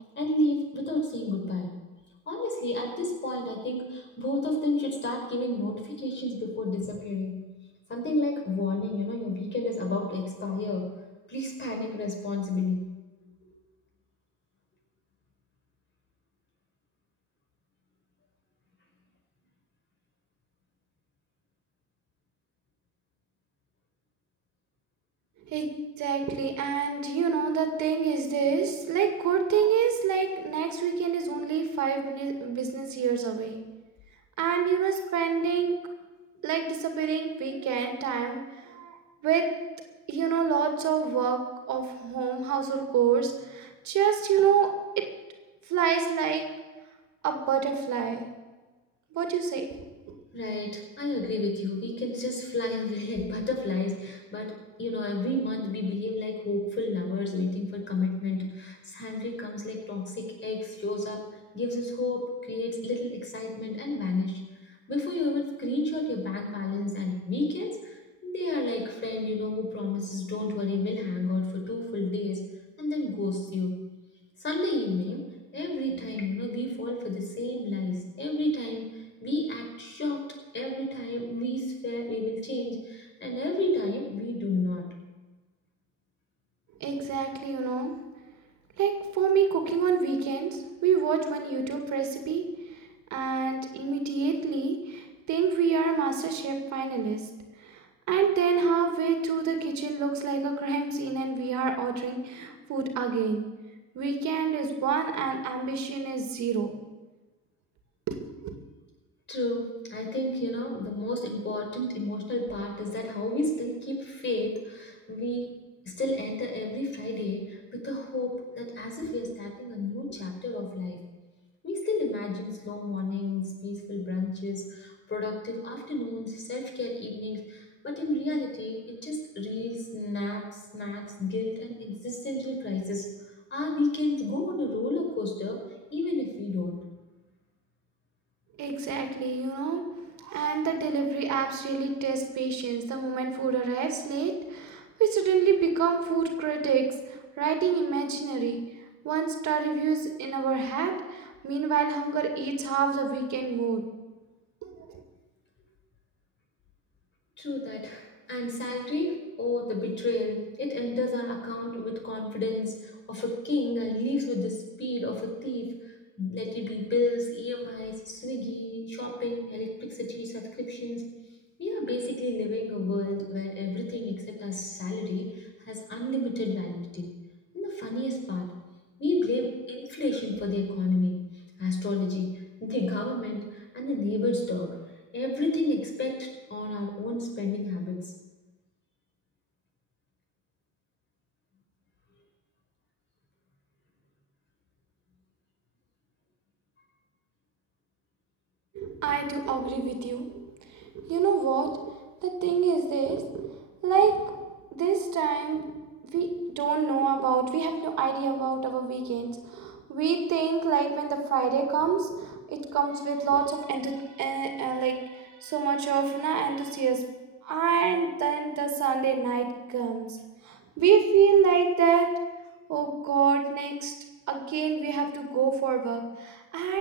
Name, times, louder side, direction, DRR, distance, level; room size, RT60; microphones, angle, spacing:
voice 1, 0.2-1.7 2.3-7.4 7.9-10.9 11.3-12.9 50.3-54.5 54.8-61.2 61.5-72.4 72.8-73.8 74.4-80.2 80.5-84.9 109.3-115.5 115.8-121.0 121.6-133.1 133.5-135.6 135.9-136.8 157.4-171.0 171.6-177.1 177.5-178.5 179.0-181.2 181.6-184.8 185.1-188.1, left 2 dB, 35° left, 2 dB, 5.2 m, -31 dB
voice 2, 26.0-33.6 34.4-35.7 36.4-38.9 39.2-39.5 40.1-41.4 41.7-44.7 45.0-45.1 45.7-46.4 47.2-48.3 49.1-49.8 50.1-50.2 86.8-87.9 88.8-92.4 93.1-97.2 97.6-103.5 103.9-106.8 108.1-108.2 108.4-108.5 138.6-139.8 140.2-148.6 149.0-153.8 154.6-155.0 198.7-200.4 200.7-201.9 202.2-203.5 203.8-204.3 204.7-205.7 206.1-206.3 206.6-217.0 217.4-220.2 220.4-222.1 222.7-223.9 224.3-226.8, right 6 dB, 65° right, 5 dB, 2.3 m, -27 dB
16.0 x 8.3 x 8.5 m, 1.2 s
cardioid pair, 100°, 31 cm